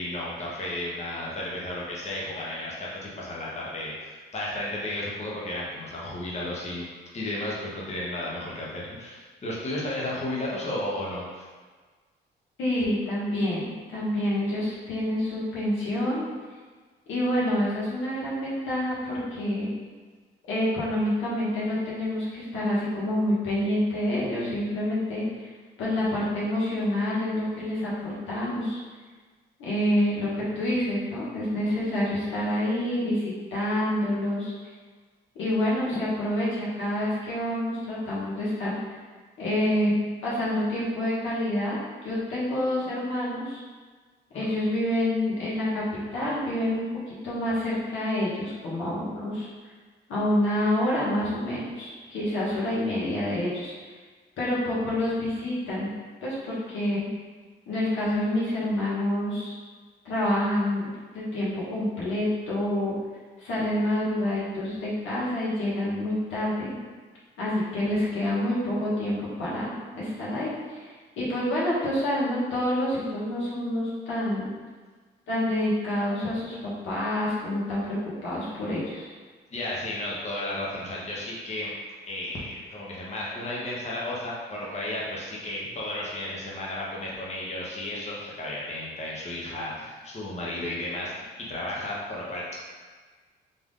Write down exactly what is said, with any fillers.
vino, un café, una cerveza o lo que sea y jugar ahí unas cartas y pasar la tarde para estar entretenidos un poco porque, como están jubilados y, y demás, pues no tienen nada mejor que hacer. ¿Los tuyos también están jubilados o, o no? Sí, también, también ellos tienen su pensión y bueno, esa es una gran ventaja porque eh, económicamente no tenemos que estar así como muy pendiente de ellos, simplemente pues la parte emocional es lo que les aportamos. Eh, lo que tú dices, ¿no? Es necesario estar ahí visitándolos y bueno, se aprovecha cada vez que vamos, tratamos de estar eh, pasando tiempo de calidad. Yo tengo dos hermanos, ellos viven en la capital, viven un poquito más cerca de ellos, como a unos, a una hora más o menos, quizás hora y media de ellos, pero poco los visitan, pues porque en el caso de mis hermanos trabajan de tiempo completo, salen madrugaditos de casa y llegan muy tarde, así que les queda muy poco tiempo para estar ahí. Y pues bueno, tú sabes, no todos los hijos no somos tan, tan dedicados a sus papás, como tan preocupados por ellos. Ya, sí, no, toda la razón. O sea, yo sí que, eh, como que se me hace una vive en Zaragoza, por lo cual ella, pues sí que todos los fines de semana va a comer con ellos y eso, pues acaba ya tiene también su hija, su marido y demás, y trabaja, por lo cual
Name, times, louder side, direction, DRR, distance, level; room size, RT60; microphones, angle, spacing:
voice 1, 0.0-6.9 7.1-11.4 44.3-44.5 79.5-81.7 82.1-92.8, left 1 dB, 35° left, -5 dB, 0.9 m, -33 dB
voice 2, 12.6-16.3 17.1-19.7 20.4-25.5 25.8-28.8 29.6-34.5 35.4-38.8 39.4-39.9 40.2-43.6 44.3-45.8 46.1-46.9 47.2-49.5 50.1-53.7 54.4-55.9 56.2-57.1 57.7-59.6 60.0-60.9 61.1-62.9 63.4-66.7 67.4-74.5 75.3-79.1, left 1 dB, 75° left, -7 dB, 1.4 m, -27 dB
3.6 x 2.5 x 3.6 m, 1.4 s
cardioid pair, 90°, 20 cm